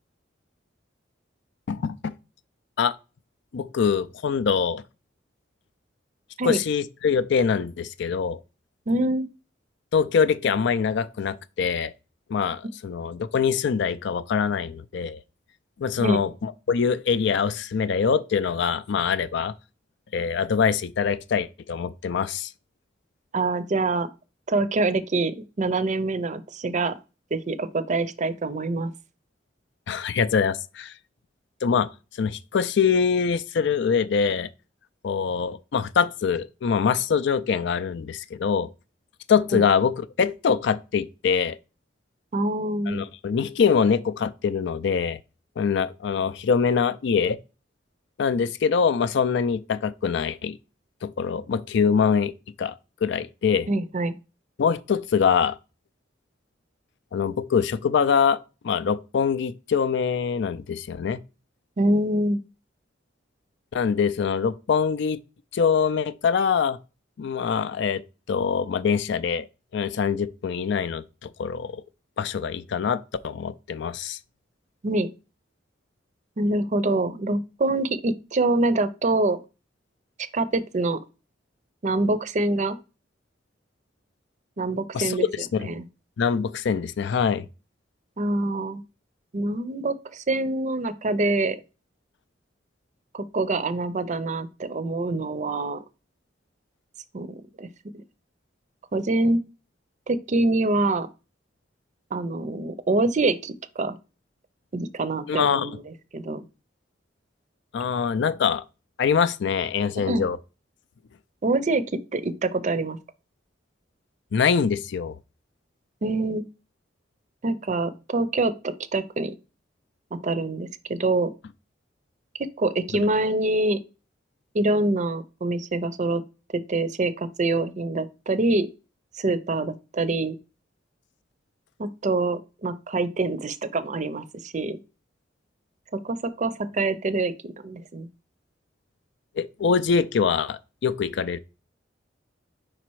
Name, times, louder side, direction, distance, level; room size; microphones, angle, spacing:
voice 1, 1.7-2.1 2.8-2.9 3.5-4.8 6.4-8.4 9.9-11.9 12.3-15.2 15.8-19.5 20.1-22.5 29.9-30.9 31.6-31.9 32.2-34.5 35.0-38.7 39.3-41.6 42.9-45.2 45.6-47.4 48.2-50.6 51.0-52.7 53.0-53.7 54.6-55.6 57.1-61.2 63.7-65.2 65.5-66.8 67.2-69.5 69.7-71.8 72.2-74.2 84.9-85.3 85.5-85.7 86.2-87.5 105.3-105.7 107.7-108.6 109.0-110.4 114.3-115.2 122.9-123.0 139.4-141.4, left 6 dB, 65° left, 0.4 m, -24 dB
voice 2, 8.9-9.3 16.0-16.2 23.3-24.1 24.5-27.0 27.3-28.9 39.5-39.6 42.3-43.0 53.7-54.1 61.8-62.4 74.8-75.1 76.4-79.4 80.3-81.0 81.8-82.8 84.6-85.2 85.6-85.8 88.2-88.8 89.3-91.6 93.1-95.8 97.1-97.7 98.9-99.4 100.1-101.1 102.1-104.0 104.7-106.4 110.1-110.2 111.4-111.8 112.1-113.0 116.0-116.4 117.4-119.3 120.1-121.3 122.6-123.8 124.5-126.2 126.7-128.7 129.1-130.4 131.8-134.8 136.0-138.1, right 2 dB, 40° right, 0.5 m, -25 dB
5.0 x 4.2 x 4.6 m
head